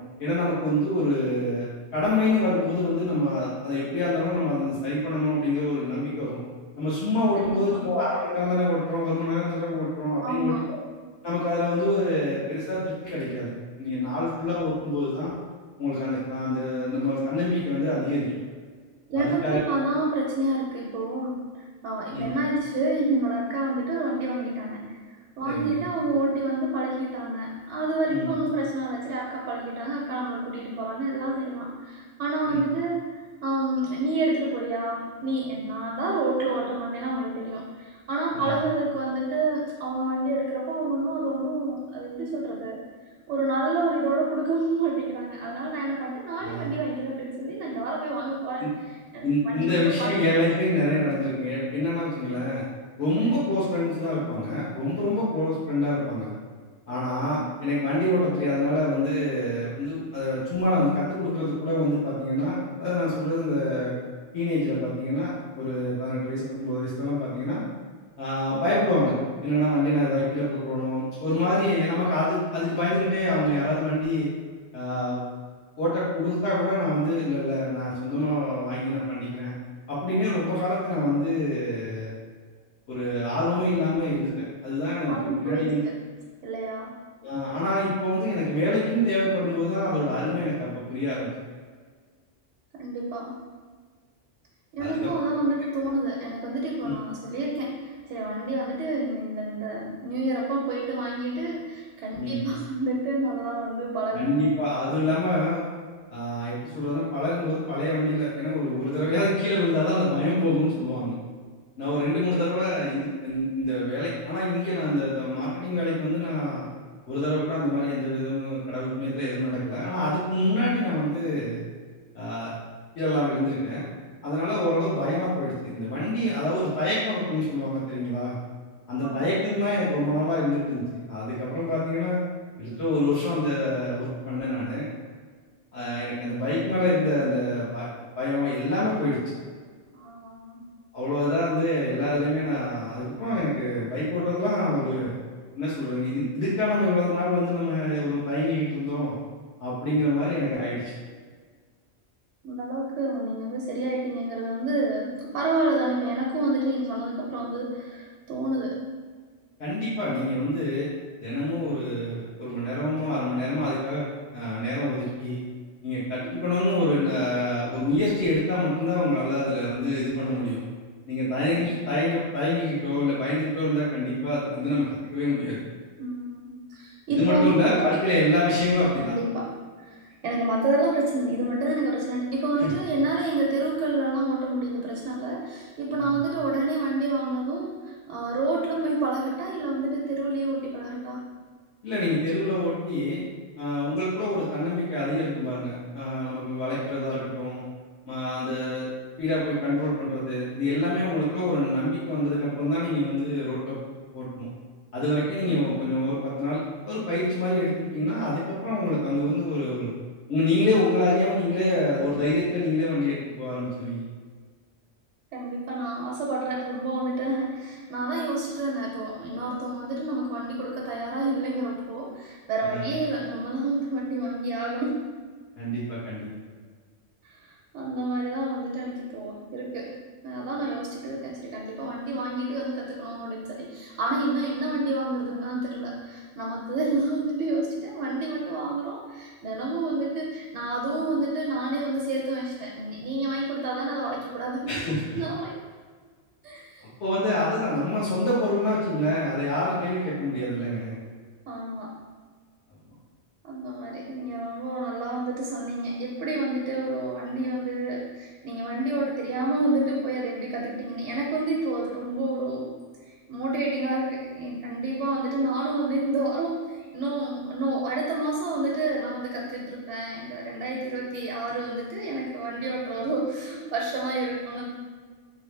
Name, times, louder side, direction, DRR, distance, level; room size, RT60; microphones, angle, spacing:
voice 1, 0.2-1.7 1.9-6.4 6.8-10.8 11.2-13.5 13.8-15.3 15.8-18.3 19.1-19.6 22.1-22.3 25.4-25.8 28.1-28.3 32.4-32.6 38.3-38.5 46.4-46.7 48.6-48.7 49.2-52.6 53.0-56.3 56.9-63.9 64.3-67.6 68.2-69.2 69.4-74.3 74.7-75.2 75.8-79.5 79.9-82.1 82.9-84.3 84.6-85.8 87.2-91.3 94.8-95.1 96.8-96.9 102.2-102.5 104.1-105.6 106.1-111.1 111.8-116.6 117.1-121.6 122.1-122.5 122.9-123.8 124.2-128.4 128.9-130.8 131.1-132.2 132.6-134.9 135.7-137.8 138.2-139.2 140.9-145.1 145.6-149.1 149.6-150.9 159.6-160.9 161.2-164.0 164.3-165.4 165.8-170.6 171.1-174.9 175.1-175.6 177.1-179.1 182.6-182.7 185.9-186.2 191.8-193.2 193.6-197.6 198.0-198.9 199.2-203.8 204.1-204.5 204.9-209.9 210.3-214.0 222.6-222.9 225.6-226.3 244.7-245.2 247.0-250.9, left 1 dB, 70° left, -9 dB, 1.1 m, -26 dB
voice 2, 7.4-7.8 10.2-10.7 19.1-21.5 21.8-33.0 33.4-42.8 43.3-48.6 49.1-50.1 57.2-57.5 80.3-80.5 85.1-85.9 86.4-86.9 92.8-93.4 94.7-104.5 129.0-129.2 136.4-136.7 139.9-140.6 152.4-158.8 166.2-166.4 171.6-171.7 176.0-177.9 179.0-179.5 179.8-191.2 205.4-205.7 215.3-225.0 227.2-230.0 230.2-244.8 245.1-245.5 246.4-246.9 251.5-251.9 253.4-262.7 263.0-274.7, right 2 dB, 75° right, -3 dB, 0.8 m, -29 dB
3.0 x 2.8 x 3.1 m, 1.5 s
omnidirectional pair, 1.2 m